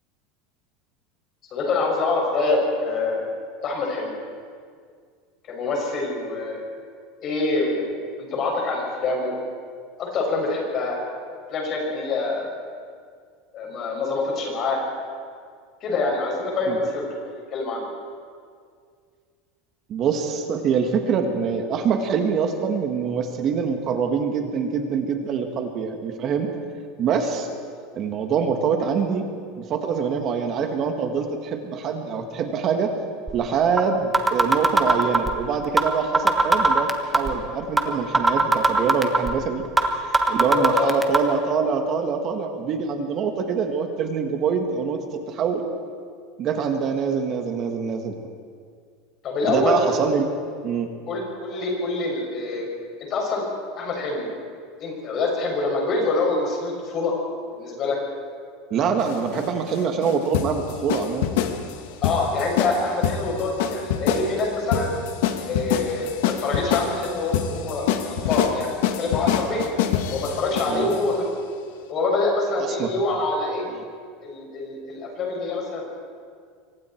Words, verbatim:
صديقي، انا عاوز اعرف رايك في احمد حلمي كممثل، وايه انطباعاتك عن افلامه؟ اكتر افلام بتحبها، افلام شايف ان هي ما ما ظبطتش معاك كده، يعني عايزين نقيم مم. مسيرته نتكلم عنه. بص، هي الفكرة إن أحمد حلمي أصلا من الممثلين المقربين جدا جدا جدا لقلبي، يعني فاهم. بس الموضوع مرتبط عندي بفترة زمنية معينة. عارف إن هو أنت فضلت تحب حد أو تحب حاجة لحد نقطة معينة، وبعد كده بقى حصل، فاهم، اللي هو تتحول بقى. عارف أنت المنحنيات بتاعت الرياضة والهندسة دي، اللي هو المرحلة اه، طالع طالع طالع طالع، وبيجي عند نقطة كده اللي هو التيرنينج بوينت أو نقطة التحول. جت عندها نازل نازل نازل نازل. طب ده بقى الاول حصل لي. مم. قول قول لي قول لي ال- إيه، انت اصلا احمد حلمي انت بدات تحبه لما كبرت، ولا هو ممثلين الطفوله بالنسبه لك؟ لا لا، انا بحب احمد حلمي عشان هو مرتبط معايا بالطفوله عموما. اه، يعني انت احمد حلمي مرتبط بيك، يعني لان في ناس مثلا آه، ما اتفرجتش على احمد حلمي وهو وهو اطفال، يعني بتكلم مع صاحبي هو ما اتفرجش عليه مم. وهو طفل. هو بدا مثلا ايه اصلا. يوعى على ايه، ال ال الافلام اللي هي مثلا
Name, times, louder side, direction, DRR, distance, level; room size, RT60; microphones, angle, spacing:
voice 1, 1.5-3.3 3.6-4.2 5.5-6.6 7.2-7.9 8.2-9.3 10.0-11.0 11.5-12.5 13.5-14.8 15.8-17.8 27.4-27.5 40.5-41.0 49.2-49.8 51.1-52.7 53.1-53.4 53.8-54.3 54.8-57.1 57.5-58.0 62.0-64.9 65.5-69.6 70.1-71.3 71.9-73.7 74.2-75.8, left 3 dB, 35° left, -1 dB, 6.8 m, -25 dB
voice 2, 19.9-26.5 27.0-27.5 27.9-29.2 29.5-32.9 33.3-39.6 40.0-45.7 46.4-48.1 49.4-50.3 50.6-50.9 58.7-61.3 70.7-70.9 72.6-72.9, right 6 dB, 35° right, 5 dB, 1.7 m, -24 dB
sound 1, 33.3-33.4 33.8-33.9 34.1-35.3 35.8-35.9 36.1-37.3 37.8-37.9 38.1-39.3 39.8-39.9 40.1-41.2, right 2 dB, 10° right, 1.4 m, -18 dB
sound 2, 59.0-71.0, left 9 dB, 75° left, 1.8 m, -26 dB
28.0 x 24.5 x 4.6 m, 2.1 s
supercardioid pair, 160°, 0 cm